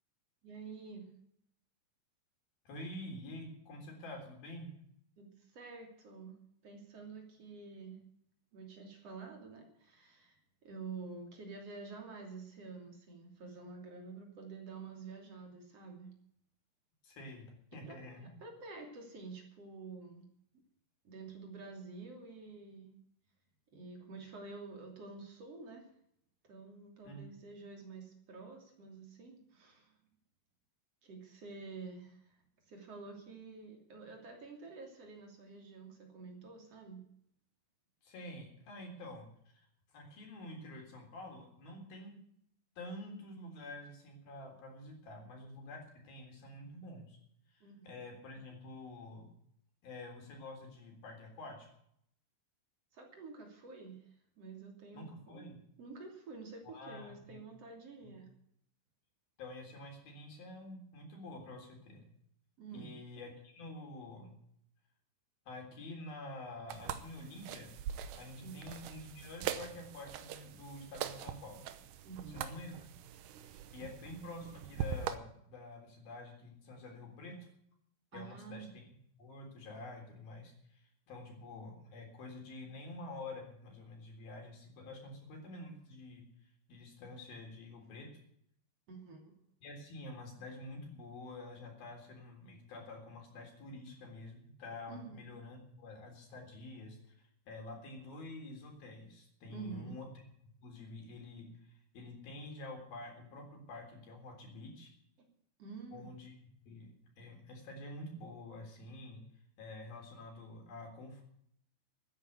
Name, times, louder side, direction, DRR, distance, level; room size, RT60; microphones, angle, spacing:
voice 1, 0.4-1.1 5.2-6.3 6.6-8.0 8.5-16.1 17.9-20.3 21.0-23.0 23.7-25.9 26.4-29.9 31.0-32.4 32.7-37.0 47.6-47.9 52.9-55.5 55.8-58.3 62.6-63.0 68.4-68.6 72.0-72.5 78.1-78.7 88.9-89.4 94.9-95.3 99.5-100.0 105.2-105.3 105.6-106.1, right 4 dB, 40° right, 2 dB, 3.6 m, -49 dB
voice 2, 2.7-4.7 17.0-18.3 27.1-27.3 38.0-39.3 39.9-42.1 42.8-47.2 47.5-49.3 49.8-51.7 54.9-55.6 56.7-57.4 58.0-58.1 59.4-62.0 62.7-64.4 65.5-67.7 68.1-71.7 72.3-72.7 73.4-77.5 78.1-78.8 79.2-86.2 86.7-88.1 89.6-97.1 97.5-100.1 100.6-104.9 105.9-106.4 106.7-106.9 107.2-109.2 109.6-111.2, left 2 dB, 60° left, 2 dB, 5.3 m, -48 dB
sound 1, 66.7-75.2, right 9 dB, 90° right, 1.8 m, -42 dB
13.5 x 10.0 x 8.2 m, 0.68 s
omnidirectional pair, 5.0 m